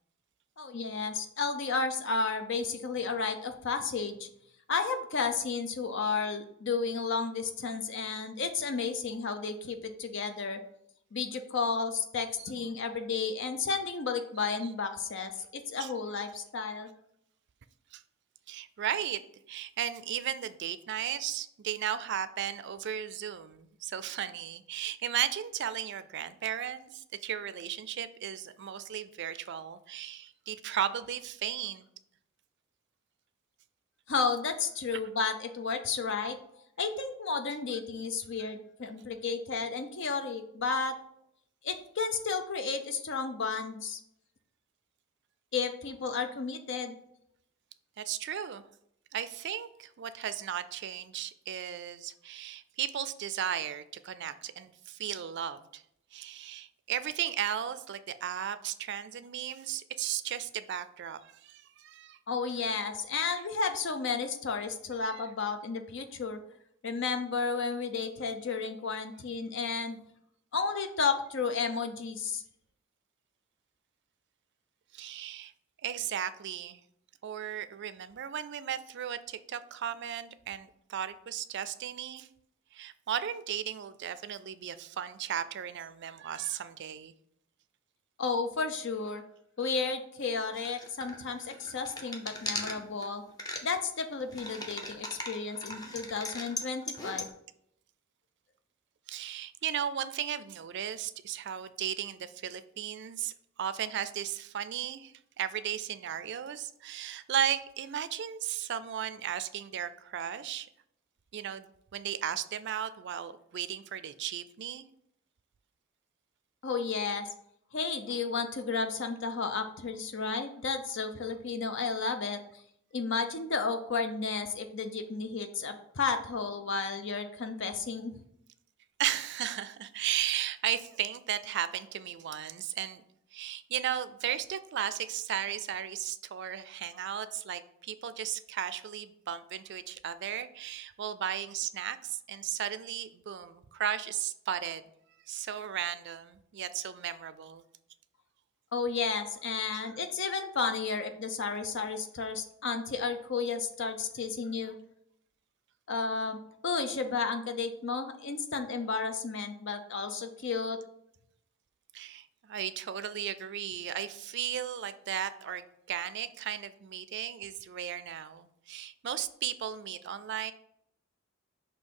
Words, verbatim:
Oh, yes, L D Rs are basically a rite of passage. I have cousins who are doing long distance, and it's amazing how they keep it together. Video calls, texting every day, and sending balikbayan boxes. It's a whole lifestyle. Right. And even the date nights, they now happen over Zoom. So funny. Imagine telling your grandparents that your relationship is mostly virtual. They'd probably faint. Oh, that's true, but it works, right? I think modern dating is weird, complicated, and chaotic, but it can still create strong bonds if people are committed. That's true. I think what has not changed is people's desire to connect and feel loved. Everything else, like the apps, trends, and memes, it's just the backdrop. Oh, yes, and we have so many stories to laugh about in the future. Remember when we dated during quarantine and only talked through emojis? Exactly. Or remember when we met through a TikTok comment and thought it was destiny? Modern dating will definitely be a fun chapter in our memoirs someday. Oh, for sure. Weird, chaotic, sometimes exhausting but memorable. That's the Filipino dating experience in twenty twenty-five. You know, one thing I've noticed is how dating in the Philippines often has these funny everyday scenarios. Like, imagine someone asking their crush, you know, when they ask them out while waiting for the jeepney. Oh, yes. Hey, do you want to grab some taho after this ride? That's so Filipino. I love it. Imagine the awkwardness if the jeepney hits a pothole while you're confessing. I think that happened to me once. And, you know, there's the classic sari sari store hangouts, like people just casually bump into each other while buying snacks, and suddenly, boom, crush is spotted. So random, yet so memorable. Oh yes, and it's even funnier if the sari sari store's auntie or kuya starts teasing you. Um, uy, siya ba ang kadate mo? Instant embarrassment, but also cute. I totally agree. I feel like that organic kind of meeting is rare now. Most people meet online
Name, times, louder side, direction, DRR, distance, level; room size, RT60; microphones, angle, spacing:
voice 1, 0.6-4.3 4.7-10.6 11.1-16.9 34.1-36.4 36.8-40.9 41.6-44.0 45.5-47.0 62.3-66.4 66.8-70.0 70.5-72.4 88.2-89.2 89.6-93.2 93.6-97.3 116.6-117.3 117.7-122.4 122.9-128.2 148.7-154.8 155.9-160.8, left 5 dB, 65° left, 8 dB, 0.7 m, -32 dB
voice 2, 18.5-19.2 19.5-31.9 34.9-35.0 48.0-48.6 49.1-55.8 56.1-62.2 65.0-65.2 74.9-75.5 75.8-76.8 77.2-82.3 82.7-87.1 93.6-93.7 99.1-103.3 103.6-110.7 111.3-114.8 129.0-133.0 133.3-144.8 145.3-147.6 161.9-170.5, right 10 dB, 60° right, 13 dB, 0.4 m, -35 dB
sound 1, 90.5-93.1 93.4-93.6 94.0-97.3, left 2 dB, 20° left, 0.8 m, -39 dB
6.3 x 2.7 x 5.3 m, 0.73 s
head